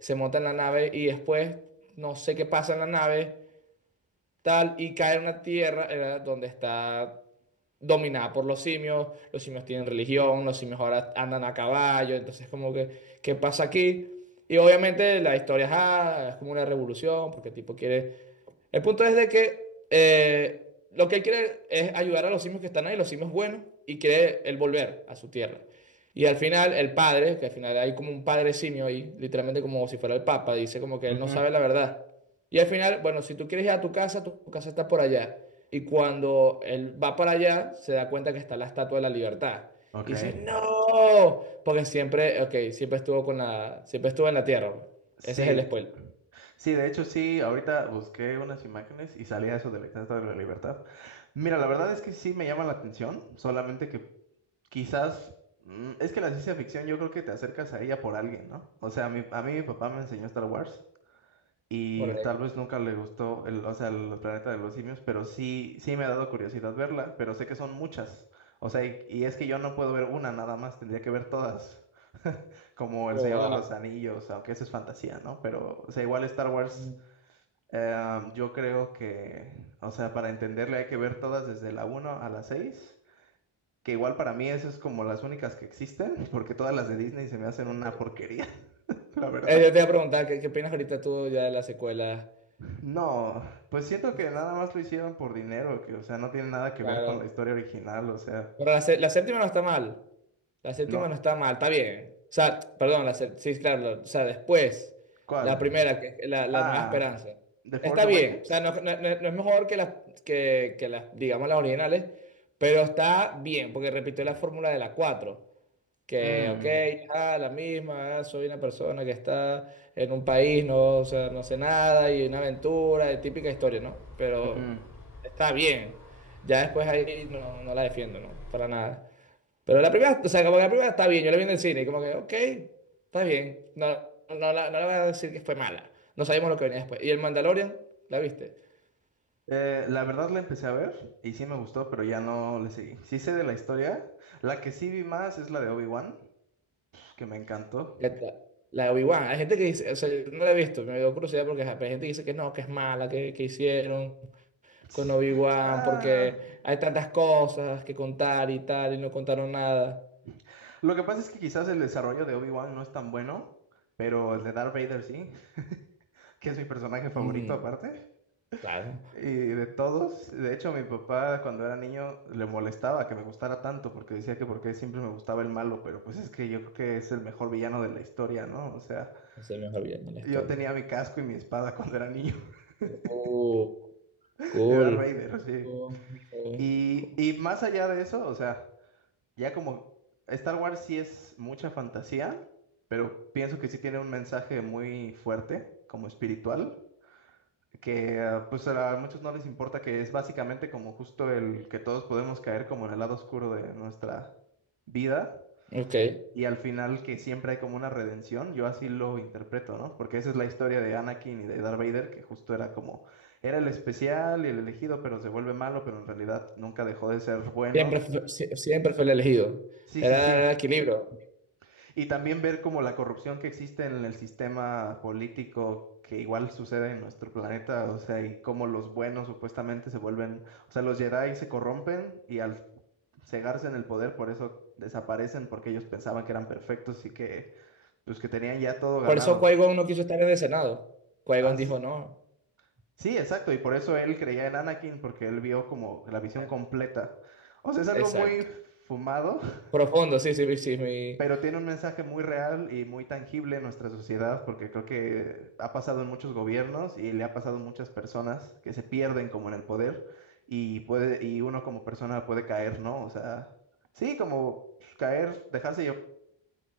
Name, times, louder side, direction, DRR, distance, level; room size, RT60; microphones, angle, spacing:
voice 1, 0.0-1.5 2.0-3.3 4.4-7.1 7.8-12.9 13.2-14.0 14.5-18.0 18.7-19.6 19.9-20.5 20.9-25.6 26.2-31.9 32.5-35.3 35.7-39.6 40.1-41.4 41.7-44.8 45.2-45.8 62.0-62.3 73.1-73.6 76.8-76.9 89.5-92.2 96.8-97.2 98.6-99.9 100.6-104.8 105.4-107.3 107.8-109.9 110.3-112.0 112.6-115.4 116.1-119.6 120.0-123.9 124.2-124.6 125.4-125.9 126.4-129.0 129.7-132.6 133.1-134.0 134.3-135.8 136.2-137.7 138.1-138.5 148.0-148.3 148.7-154.1 154.9-156.3 156.6-160.0 167.2-167.6 168.6-169.0 179.5-180.5 183.1-183.7 184.5-185.0 185.6-186.6 205.7-206.2 217.7-219.6 220.0-221.1 239.1-240.8 241.3-242.1 246.4-246.5 247.9-248.3 249.7-251.2, right 2 dB, 15° right, 13 dB, 0.8 m, -26 dB
voice 2, 31.1-31.4 39.9-40.5 45.2-45.6 46.0-46.1 46.3-54.0 54.7-55.3 55.7-60.8 61.7-76.9 77.3-77.4 77.7-83.3 83.8-88.6 89.1-89.6 92.6-98.5 100.9-101.0 105.3-105.8 106.5-107.0 107.6-108.4 116.2-116.8 124.4-124.8 139.5-146.2 146.9-147.9 154.9-156.4 160.3-163.4 164.0-165.8 166.2-168.0 168.5-179.6 180.2-182.9 184.4-188.6 189.4-189.8 190.3-192.4 192.9-195.6 195.9-196.7 197.1-197.3 197.8-204.3 204.9-205.3 205.7-205.8 206.4-217.9 219.9-220.4 221.6-225.8 226.0-232.6 233.2-234.5 234.8-239.4 241.4-241.7 243.0-249.6 251.2-263.5 263.9-265.9, right 7 dB, 75° right, 7 dB, 0.7 m, -32 dB
sound 1, 120.2-128.7, left 1 dB, 35° left, 4.0 m, -47 dB
15.0 x 9.3 x 2.3 m, 0.74 s
wide cardioid pair, 45°, 49 cm